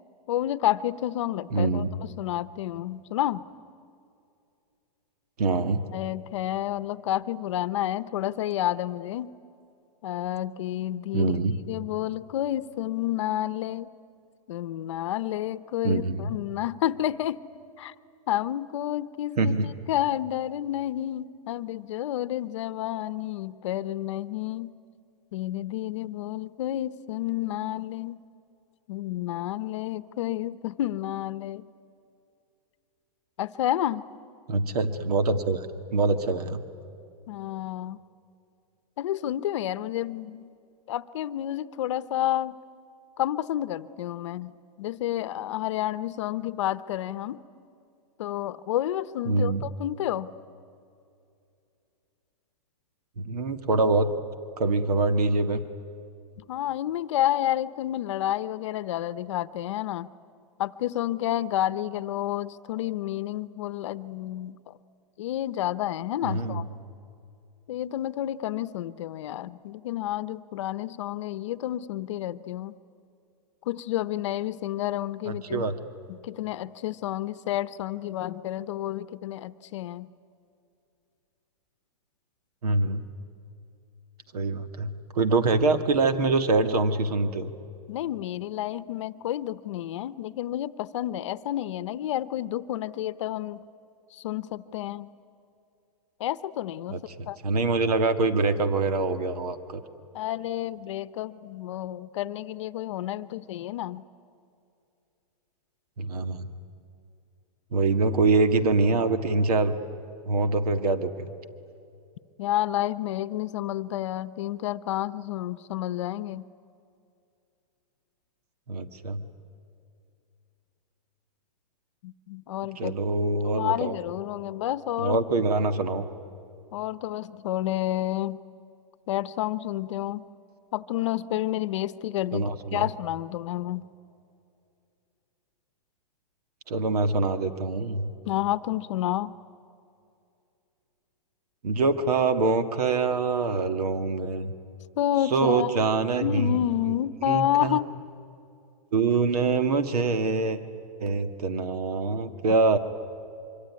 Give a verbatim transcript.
वो मुझे काफी अच्छा सॉन्ग लगता है, तो तो मैं हम्म। सुनाती हूँ, सुनाओ। हाँ। एक है, मतलब काफी पुराना है, थोड़ा सा ही याद है मुझे। आ, कि धीरे हम्म। धीरे बोल कोई सुनना ले, सुनना ले कोई हम्म। सुनना ले, हमको किसी का डर नहीं, अब जोर जवानी पर नहीं, धीरे धीरे बोल कोई सुनना ले, सुनना ले कोई सुनना ले। अच्छा है ना। अच्छा अच्छा, बहुत अच्छा गाया, बहुत अच्छा गाया। हाँ, ऐसे सुनती हूँ यार, मुझे आपके म्यूजिक थोड़ा सा कम पसंद करती हूँ मैं। जैसे अ, हरियाणवी सॉन्ग की बात करें हम, तो वो भी मैं सुनती हूँ, तो हम्म। सुनते हो। हम्म, थोड़ा बहुत कभी कभार डीजे पे। हाँ, इनमें क्या है यार, एक तो इनमें लड़ाई वगैरह ज्यादा दिखाते हैं ना। आपके सॉन्ग क्या है, गाली गलौज, थोड़ी मीनिंगफुल, ये ज्यादा है है ना हम्म। सॉन्ग। तो ये तो मैं थोड़ी कम ही सुनती हूँ यार, लेकिन हाँ जो पुराने सॉन्ग है ये तो मैं सुनती रहती हूँ। कुछ जो अभी नए भी सिंगर हैं उनके भी अच्छी बात है। इतने कितने अच्छे सॉन्ग, सैड सॉन्ग की बात करें तो वो भी कितने अच्छे हैं। हम्म। सही बात है। कोई दुख है क्या आपकी लाइफ में जो सैड सॉन्ग्स ही सुनते हो? नहीं, मेरी लाइफ में कोई दुख नहीं है, लेकिन मुझे पसंद है। ऐसा नहीं है ना कि यार कोई दुख होना चाहिए तब हम सुन सकते हैं, ऐसा तो नहीं हो अच्छा सकता। अच्छा, नहीं मुझे लगा कोई ब्रेकअप वगैरह हो गया हो आपका। अरे, ब्रेकअप करने के लिए कोई होना भी तो चाहिए ना। हाँ हाँ। वही तो, कोई एक ही तो नहीं है, अगर तीन चार हो तो फिर क्या दुख है। यार लाइफ में एक नहीं संभलता यार, तीन चार कहाँ से सुन- संभल जाएंगे। अच्छा। और क्या। चलो, और तुम्हारे बताओ। जरूर होंगे बस, और और कोई गाना सुनाओ। और तो बस थोड़े सैड सॉन्ग सुनती हूँ। अब तुमने उस पे भी मेरी बेइज्जती कर दी, तो सुनाओ क्या सुनाओ। सुनाऊं तुम्हें मैं। चलो मैं सुना देता हूँ। हाँ हाँ, तुम सुनाओ। जो ख्वाबों ख्यालों में सोचा सोचा नहीं नहीं था, था, तूने मुझे इतना प्यार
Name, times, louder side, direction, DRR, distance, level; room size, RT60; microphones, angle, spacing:
voice 1, 0.3-3.4 5.9-9.3 10.0-11.4 11.7-13.9 14.5-17.4 17.8-17.9 18.3-24.7 25.3-28.2 28.9-31.7 33.4-34.1 37.3-38.0 39.0-40.5 40.9-42.6 43.2-47.4 48.2-50.3 56.5-60.1 60.6-64.8 65.2-66.6 67.7-72.7 73.6-75.7 76.1-80.1 87.9-93.6 94.1-95.1 96.2-97.0 97.3-97.4 100.1-104.0 112.4-116.4 122.0-123.0 123.5-125.2 126.7-128.4 129.1-130.3 130.7-133.8 138.2-139.3 145.0-145.7 146.2-147.9, left 13 dB, 50° left, 15 dB, 0.8 m, -30 dB
voice 2, 1.5-1.9 5.4-5.8 11.1-11.6 15.8-16.3 19.4-19.7 34.5-35.7 35.9-36.6 49.3-49.6 53.2-54.1 54.6-55.6 66.2-66.6 75.3-75.8 82.6-83.1 84.3-87.5 96.9-99.8 106.0-106.5 107.7-109.8 110.3-111.3 118.7-119.2 122.8-123.9 125.0-126.1 132.3-132.9 136.7-138.1 141.6-144.5 145.3-146.5 147.3-147.8 148.9-150.6 151.0-152.8, right 3 dB, 85° right, 9 dB, 1.9 m, -24 dB
25.0 x 25.0 x 9.6 m, 2.6 s
hypercardioid pair, 165°, 19 cm